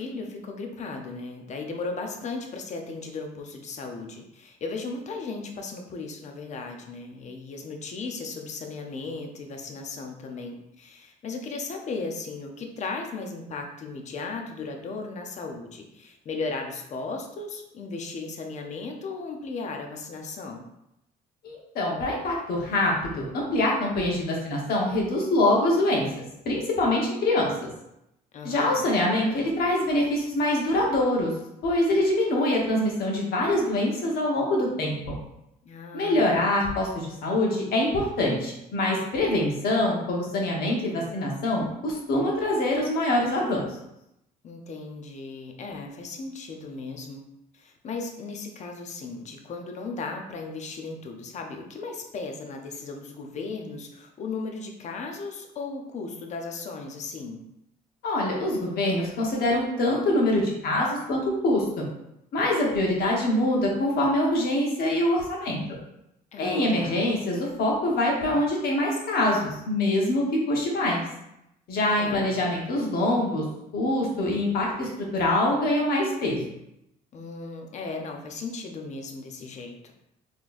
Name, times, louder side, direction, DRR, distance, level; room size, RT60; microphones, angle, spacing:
voice 1, 0.0-20.6 28.3-28.8 35.6-36.4 44.4-47.2 47.5-57.4 66.3-67.1 72.0-72.3 77.1-79.9, left 3 dB, 45° left, 3 dB, 0.6 m, -36 dB
voice 2, 21.4-26.1 26.4-27.5 28.4-31.3 31.6-35.1 35.9-43.6 58.0-61.8 62.3-65.6 66.4-71.0 71.7-73.4 73.7-76.4, left 1 dB, 65° left, -1 dB, 1.1 m, -24 dB
3.7 x 3.1 x 2.5 m, 0.83 s
cardioid pair, 110°, 17 cm